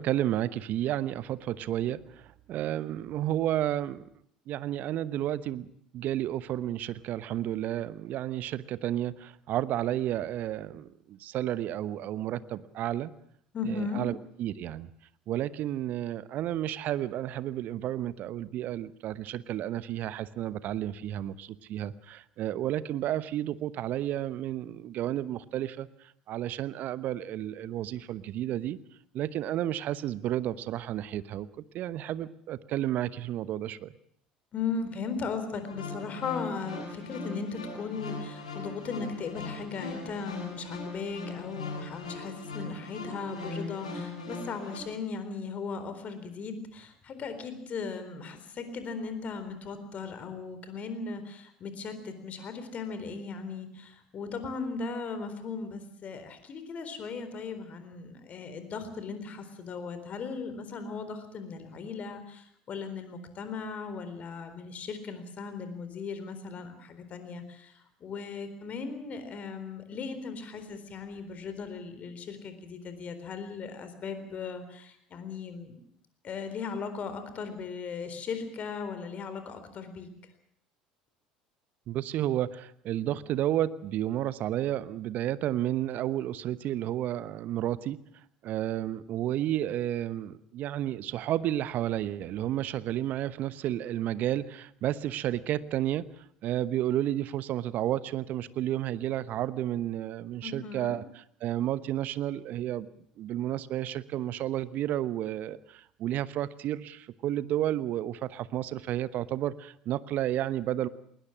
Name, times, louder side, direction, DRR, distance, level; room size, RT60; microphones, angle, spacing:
voice 1, 0.0-4.1 4.5-5.7 5.9-13.1 13.6-14.9 15.3-25.9 26.3-28.8 29.1-31.5 31.7-33.9 81.9-88.0 88.4-96.1 96.4-102.9 103.2-110.9, right 12 dB, 50° right, 17 dB, 1.0 m, -31 dB
voice 2, 13.5-14.1 34.5-67.7 68.0-75.8 76.2-80.1 100.4-100.9, left 5 dB, 40° left, 10 dB, 4.1 m, -37 dB
sound 1, 35.5-44.8, left 3 dB, 85° left, 7.3 m, -40 dB
20.5 x 20.0 x 7.3 m, 0.69 s
hypercardioid pair, 65°, 4 cm